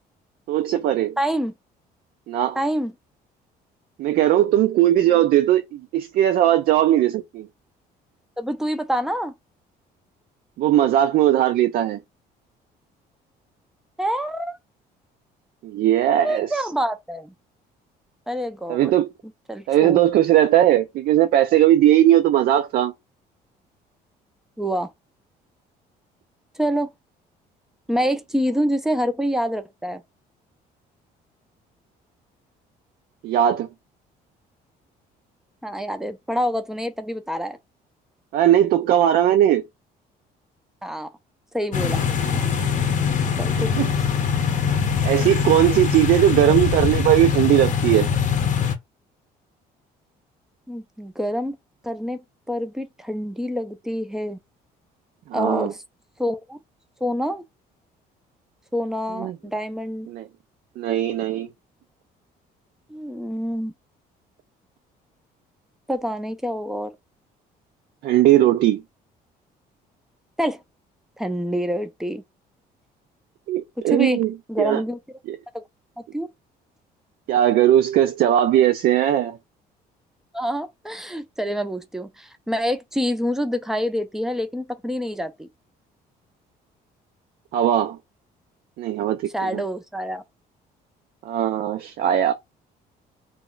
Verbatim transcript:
सोच से परे। टाइम। ना। टाइम। मैं कह रहा हूँ तुम कोई भी जवाब दे दो, इसके सवाल जवाब नहीं दे सकती। तभी तू ही बता ना। वो मजाक में उधार लेता है। है। ये यस। क्या बात है। अरे तभी गॉड। तो चल तभी तो छोड़। दोस्त खुश रहता है, क्योंकि उसने पैसे कभी दिए ही नहीं, हो तो मजाक था। हुआ। चलो। मैं एक चीज हूँ जिसे हर कोई याद रखता है। याद। हाँ याद है, पढ़ा होगा तूने तभी बता रहा है। अरे नहीं, तुक्का मारा मैंने। हाँ सही बोला। चल तू पूछ। ऐसी कौन सी चीज है जो गर्म करने पर भी ठंडी लगती है? गरम करने पर भी ठंडी लगती है। आ, हाँ। सोना। सोना। सोना। नहीं डायमंड। नहीं नहीं नहीं। हम्म, पता नहीं क्या होगा और। ठंडी रोटी। चल। ठंडी रोटी। कुछ भी। क्या? गरम भी होती है, मैं तो खाती हूँ। क्या करूँ, उसका जवाब भी ऐसे है। हाँ। चलिए मैं पूछती हूँ। मैं एक चीज हूँ जो दिखाई देती है लेकिन पकड़ी नहीं जाती। हवा। नहीं, हवा दिखती है। शैडो साया। हाँ, शाया।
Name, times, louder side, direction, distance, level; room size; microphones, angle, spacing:
voice 1, 0.5-1.2 2.3-2.6 4.0-7.5 10.6-12.0 15.6-16.5 18.7-19.1 19.7-22.9 33.2-33.7 38.3-39.6 43.8-43.9 45.0-48.1 55.3-55.7 59.1-59.3 60.1-60.3 60.8-61.5 68.0-68.8 73.5-74.3 74.6-74.8 75.3-75.4 77.3-79.4 87.5-88.0 88.8-89.6 91.3-92.3, right 12 dB, 65° right, 0.4 m, -18 dB
voice 2, 1.2-1.5 2.6-2.9 8.4-9.3 14.0-14.6 16.2-17.3 18.3-18.9 19.5-20.0 24.6-24.9 26.6-26.9 27.9-30.0 35.6-37.6 40.8-41.1 41.5-42.0 43.4-43.9 50.7-51.6 51.8-52.2 52.5-54.4 55.3-55.8 56.2-56.6 57.0-57.4 58.7-60.1 62.9-63.7 65.9-66.9 70.4-70.6 71.2-72.2 73.9-74.2 74.5-75.0 75.5-75.6 76.1-76.3 80.3-85.5 89.3-90.2, equal, 5° right, 0.4 m, -26 dB
sound 1, 41.7-48.7, left 6 dB, 45° left, 0.7 m, -22 dB
2.3 x 2.1 x 3.8 m
cardioid pair, 110°, 17 cm